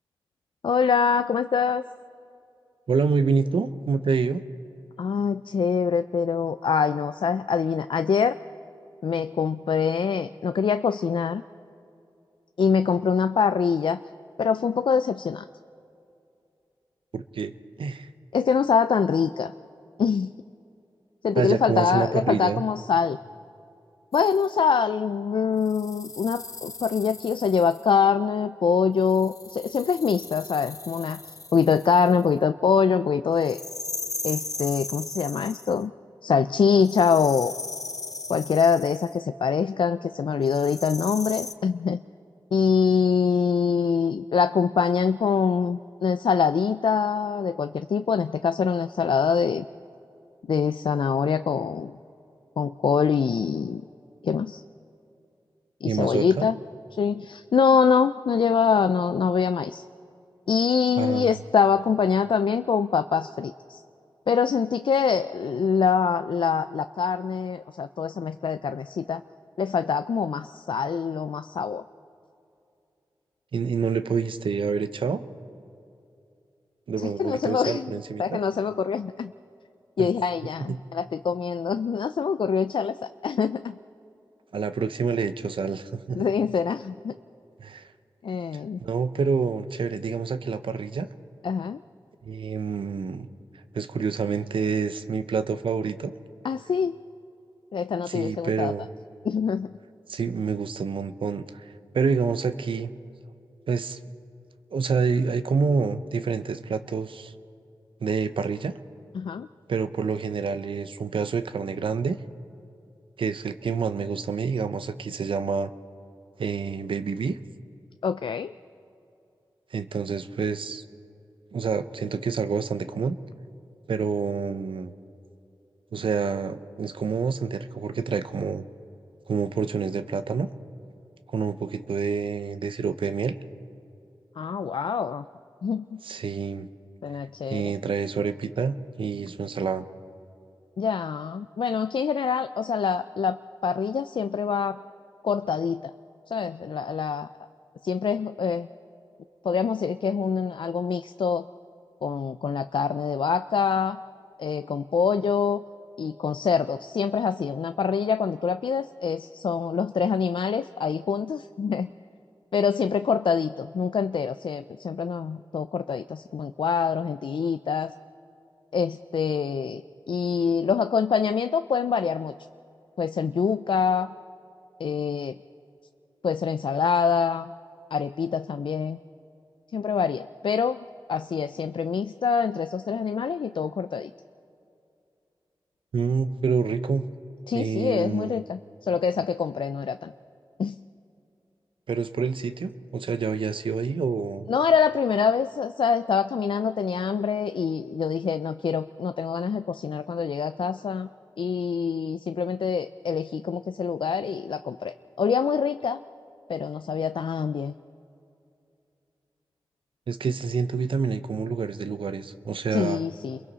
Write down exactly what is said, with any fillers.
Hola, ¿cómo estás? Hola, muy bien. ¿Y tú? ¿Cómo te digo? Ay, chévere, pero, ay, no, sabes, adivina, ayer me compré, no quería cocinar y me compré una parrilla, pero fue un poco decepcionante. Porque, Es que no estaba tan rica. Sentí que le allá como es una faltaba, le faltaba parrilla, como sal. Bueno, o sea, mm, una parrilla aquí, o sea, lleva carne, pollo, se- siempre es mixta, ¿sabes? Como una, un poquito de carne, un poquito de pollo, un poquito de, este, ¿cómo se llama esto? Salchicha o cualquiera de esas que se parezcan, que se me olvidó ahorita el nombre, y la acompañan con una ensaladita de cualquier tipo, en este caso era una ensalada de, de zanahoria con, con col y, ¿qué más? Y y mazorca. cebollita, sí. No, no, no lleva, no, no había maíz. Y Ah, estaba acompañada también con papas fritas. Pero sentí que la, la, la carne, o sea, toda esa mezcla de carnecita, le faltaba como más sal o más sabor. ¿y, y no le pudiste haber echado de ¿Sabes pronto que un no se poquito me, de sal por sabes que encimita? no se me ocurrió? Yo dije, ay, ya, me la estoy comiendo. No se me ocurrió echarle sal, A la próxima le echo sal. sincera. Eh, No, pero chévere, digamos aquí la parrilla. ajá. em, pues curiosamente es mi plato favorito. Ah, sí. Esta no te Sí, hubiese gustado pero tanto. sí, me gusta un montón. Pero digamos aquí, pues, o sea, hay, hay como diferentes platos de parrilla, Ajá. pero por lo general es un pedazo de carne grande, que es el que más me gusta a mí. Digamos, aquí se llama eh, baby beef. Ok. Entonces, pues, o sea, siento que es algo bastante común, pero, mm, o sea, es como bastante rico porque trae como, como porciones de plátano con un poquito de, de sirope de miel. Ah, wow. Sí, Suena chévere. eh, trae su arepita y su ensalada. Ya, bueno, aquí en general, o sea, la, la parrilla siempre va cortadita, ¿sabes? La, la, siempre es, eh, podríamos decir que es un, algo mixto con, con la carne de vaca, eh, con pollo y con cerdo. Siempre es así. Una parrilla, cuando tú la pides, es, son los tres animales ahí juntos, pero siempre cortadito, nunca entero, siempre, siempre no, todo cortadito, así como en cuadros, en tiritas. Este, y los acompañamientos pueden variar mucho. Puede ser yuca, eh, puede ser ensalada, arepitas también, siempre varía. Pero así es, siempre mixta entre esos tres animales y todo cortadito. Mm, pero rico. Sí, sí, es muy Em, rica. Solo que esa que compré no era tan. pero es por el sitio, o sea, ya había sido ahí o... No era la primera vez, o sea, estaba caminando, tenía hambre y yo dije, no quiero, no tengo ganas de cocinar cuando llegue a casa y simplemente elegí como que ese lugar y la compré. Olía muy rica, pero no sabía tan bien. Es que sí siento que también hay como lugares de lugares, o sea, Sí, sí.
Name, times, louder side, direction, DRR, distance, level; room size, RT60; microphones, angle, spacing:
voice 1, 0.6-1.8 5.0-8.4 9.0-11.4 12.6-14.0 14.4-15.5 18.3-19.5 20.0-20.3 21.2-23.2 24.1-33.6 34.2-35.9 36.2-37.6 38.3-42.0 42.5-49.7 50.5-52.0 52.6-53.8 54.2-54.6 55.8-56.6 56.9-59.8 60.5-63.8 64.3-69.2 69.6-71.8 77.0-77.9 78.2-79.3 80.0-83.8 86.1-87.2 88.2-88.8 91.4-91.8 96.4-97.0 97.7-98.7 99.2-99.7 109.1-109.5 118.0-118.5 134.4-135.2 135.6-136.0 137.0-137.7 140.8-144.8 145.2-145.9 146.3-147.3 147.8-148.7 149.4-151.4 152.0-154.0 154.4-155.6 156.0-161.9 162.5-167.9 168.7-169.8 170.1-172.3 173.0-174.1 174.8-175.3 176.2-177.5 177.9-179.0 179.7-184.1 187.5-190.1 190.6-190.8 194.5-201.1 201.4-206.0 206.5-207.7 212.7-213.4, left 6 dB, 70° left, 11 dB, 0.4 m, -24 dB
voice 2, 2.9-4.4 17.1-17.5 17.8-18.1 21.4-22.6 55.9-56.5 61.0-61.4 73.5-75.2 76.9-78.4 80.0-80.1 80.7-80.8 84.5-86.3 87.6-87.9 88.8-91.1 92.2-93.3 93.7-96.1 98.1-98.9 100.1-102.9 103.7-104.0 104.7-107.3 108.0-108.7 109.7-112.2 113.2-115.7 116.4-117.4 119.7-120.8 121.5-123.2 123.9-124.9 125.9-128.6 129.3-130.5 131.3-133.3 136.0-136.7 137.5-139.8 185.9-187.1 187.5-188.4 191.9-194.5 210.1-213.0, right 5 dB, 80° right, 11 dB, 0.8 m, -27 dB
sound 1, 24.1-24.5 25.6-27.9 29.1-32.3 33.4-35.8 36.8-39.2 40.5-41.5, left 3 dB, 45° left, 1.0 m, -37 dB
29.5 x 22.5 x 4.1 m, 2.6 s
cardioid pair, 40°, 9 cm